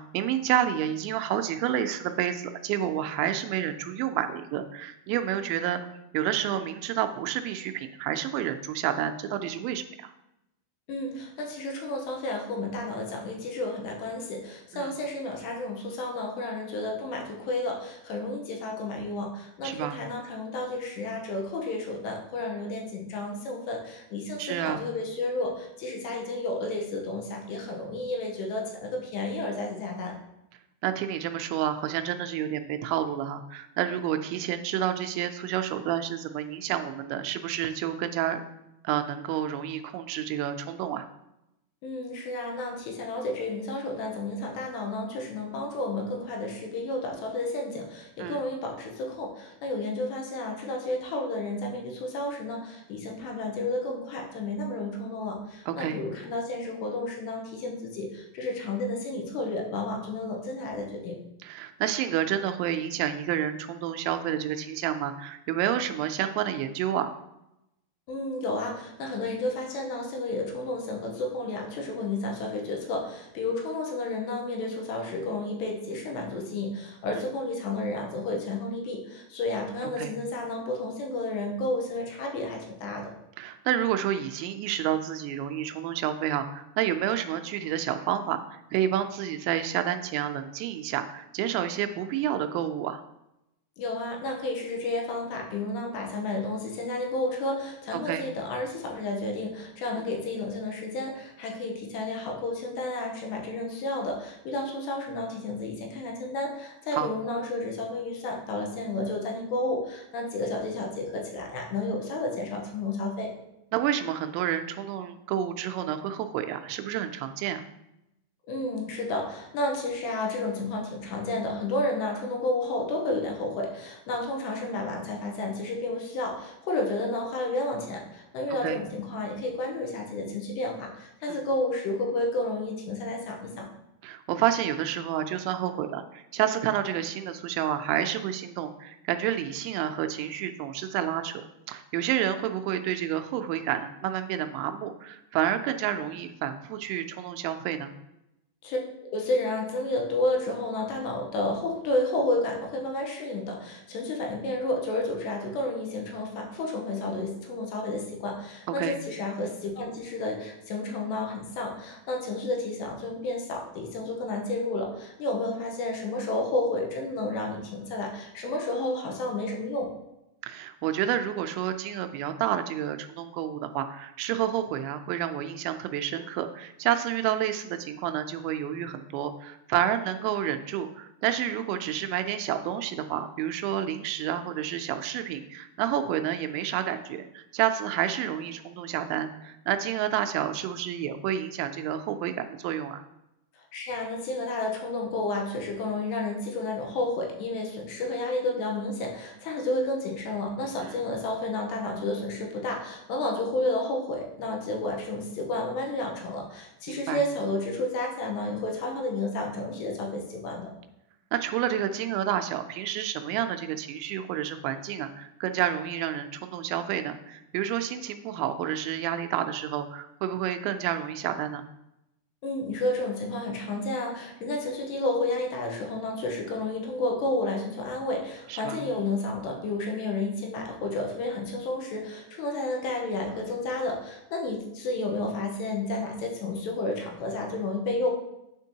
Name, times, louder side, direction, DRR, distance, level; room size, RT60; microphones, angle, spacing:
voice 1, 0.1-5.8 6.1-10.1 14.7-14.9 19.6-20.0 24.4-24.9 30.8-38.4 38.8-41.1 48.2-48.4 55.7-56.0 61.4-67.1 77.1-77.2 79.8-80.1 83.4-93.0 97.9-98.3 100.0-100.1 106.9-107.1 113.7-117.6 128.6-128.8 131.3-131.4 134.0-141.4 141.7-147.9 158.7-159.0 170.4-193.0 200.8-201.0 206.9-207.2 211.3-221.7 228.5-228.8, right 11 dB, 85° right, 7 dB, 2.9 m, -29 dB
voice 2, 10.9-30.1 41.8-61.2 68.1-83.1 93.8-113.3 118.5-133.7 148.6-169.9 193.7-210.7 222.4-238.1, left 2 dB, 80° left, 1 dB, 2.9 m, -31 dB
9.0 x 4.4 x 2.8 m, 0.87 s
omnidirectional pair, 5.2 m